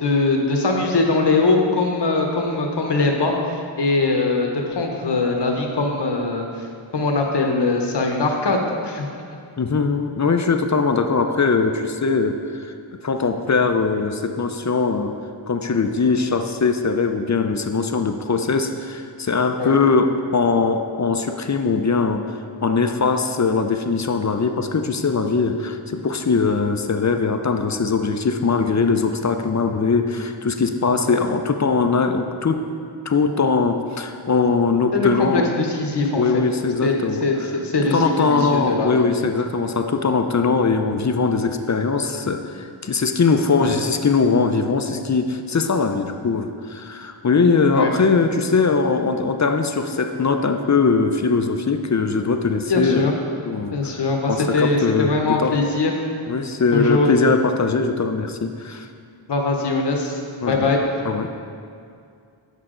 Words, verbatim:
de, de s'amuser dans les hauts comme, euh, comme, comme les bas et euh, de prendre euh, la vie comme, euh, comme on appelle ça, une arcade. Mhm. Oui, je suis totalement d'accord. Après, euh, tu sais, euh, quand on perd euh, cette notion, euh, comme tu le dis, chasser ses rêves ou bien cette notion de process, c'est un peu on, on supprime ou bien on efface euh, la définition de la vie parce que tu sais, la vie, euh, c'est poursuivre euh, ses rêves et atteindre ses objectifs malgré les obstacles, malgré tout ce qui se passe et en- tout en, a- tout, tout en, en C'est le complexe de obtenant. Sisyphe en Oui, oui, fait. c'est C'est exactement. c'est- c'est- c'est le Tout en cycle vicieux de obtenant, oui, la oui, vie. c'est exactement ça. Tout en obtenant et en vivant des expériences, qui- c'est ce qui nous forge, c'est ce qui nous rend vivants, c'est ce qui, c'est ça la vie, du coup. Oui, euh, après, Ouais, euh, tu sais, on, on- on termine sur cette note un peu euh, philosophique. Je dois te laisser. bien sûr, euh, bien sûr. Moi, On, on se c'était capte c'était euh, plus vraiment un tard. plaisir. Oui, c'est le Toujours. plaisir est partagé. Je te remercie. Bah, vas-y, Younes. Bye Ok, bye bye. bye.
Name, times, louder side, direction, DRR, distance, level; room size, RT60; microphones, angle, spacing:
voice 1, 0.0-6.4 6.9-9.1 19.6-19.8 31.1-31.3 34.9-36.2 36.8-39.0 43.6-43.7 47.7-47.9 52.7-53.1 53.7-55.9 56.7-57.1 59.3-60.2 60.4-60.8, left 3 dB, 55° left, 1 dB, 0.9 m, -21 dB
voice 2, 9.6-12.7 13.0-15.1 15.5-32.6 33.1-35.5 36.2-37.2 37.9-53.0 53.5-53.9 54.3-55.5 56.3-58.9 60.4-60.7 61.0-61.3, left 4 dB, 35° left, 7 dB, 0.4 m, -21 dB
8.0 x 5.6 x 3.8 m, 2.4 s
wide cardioid pair, 55°, 49 cm